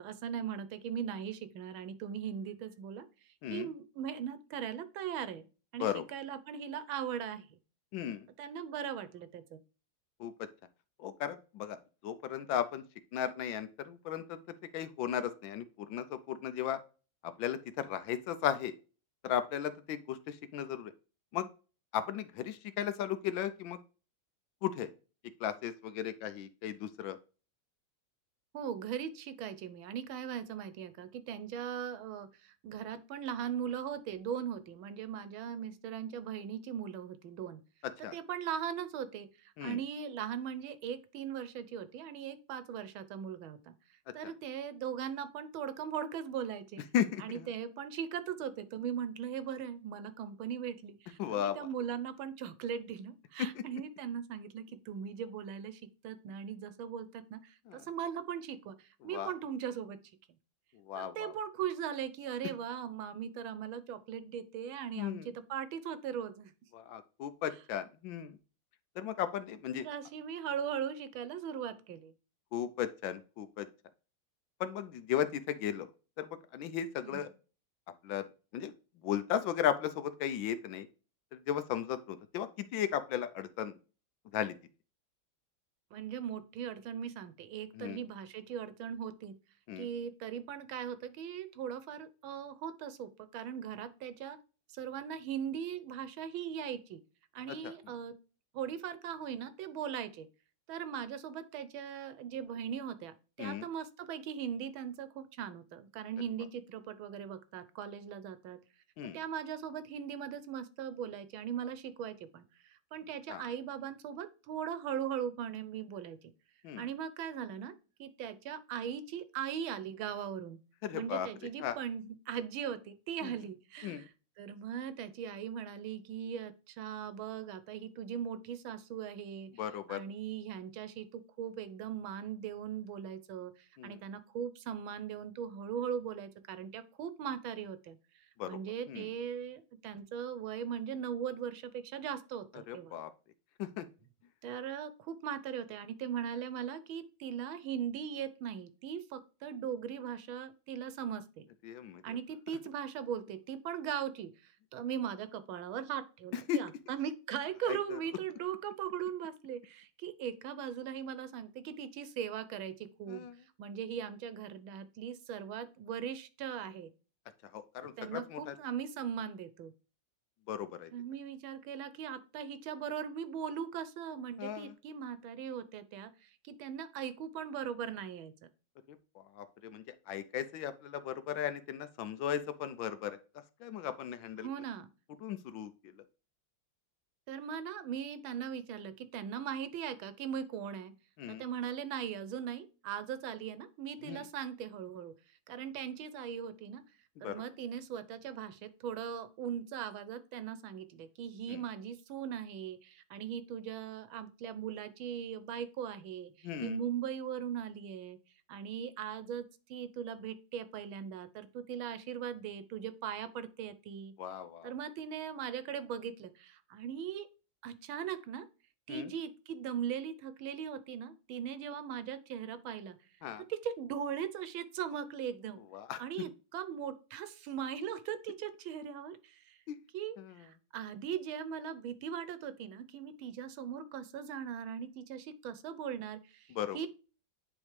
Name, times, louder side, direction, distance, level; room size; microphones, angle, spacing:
voice 1, 0.0-3.1 3.5-5.5 5.7-7.5 8.4-9.6 28.5-37.6 38.1-39.3 39.6-43.7 44.1-46.8 47.2-60.0 61.0-66.5 69.7-72.1 77.0-77.3 85.9-89.4 89.8-94.4 94.7-97.0 97.3-98.1 98.5-100.3 100.7-108.6 109.1-116.2 116.8-117.7 118.0-120.6 120.9-124.1 124.4-129.5 129.9-133.5 133.8-142.9 144.4-151.5 152.0-163.3 163.6-166.9 168.0-169.7 170.9-178.3 184.4-184.9 187.3-190.9 191.3-195.1 195.5-196.8 197.2-208.2 208.5-214.1 214.6-217.3 217.6-218.4 218.9-223.0 223.5-225.6 226.0-229.6 229.9-236.9, right 8 dB, 85° right, 1.5 m, -39 dB
voice 2, 7.9-8.3 10.2-10.5 11.0-11.8 12.0-12.8 13.1-14.4 14.7-16.8 17.2-18.7 19.2-20.9 21.3-21.5 21.9-23.8 24.6-24.9 25.4-27.2 37.8-38.1 39.6-39.8 46.9-47.5 51.2-51.7 53.4-53.6 57.7-57.8 59.0-59.3 60.9-61.3 65.0-65.3 66.7-68.4 69.0-69.9 72.5-73.7 74.6-75.9 76.2-77.3 78.0-78.3 78.5-78.7 79.0-80.9 81.3-83.7 84.3-84.6 87.8-88.0 89.7-89.9 97.6-97.7 103.4-103.7 109.0-109.2 113.3-113.4 116.6-116.9 120.8-121.3 121.6-121.8 123.2-123.3 123.8-124.1 129.6-130.0 133.8-134.0 138.4-138.6 138.9-139.1 142.7-143.1 143.6-143.9 151.6-152.2 156.5-156.6 157.7-158.0 163.1-163.3 167.5-168.5 170.5-170.9 174.4-174.7 179.2-183.2 183.6-184.5 185.2-185.7 191.2-191.4 194.0-194.2 197.2-197.4 201.5-201.6 206.4-206.8 214.2-214.7 218.9-219.1 223.2-223.4 225.7-226.0 229.7-229.8 230.2-230.3 236.6-236.8, left 10 dB, 80° left, 1.3 m, -36 dB
9.9 x 3.5 x 3.1 m
omnidirectional pair, 2.2 m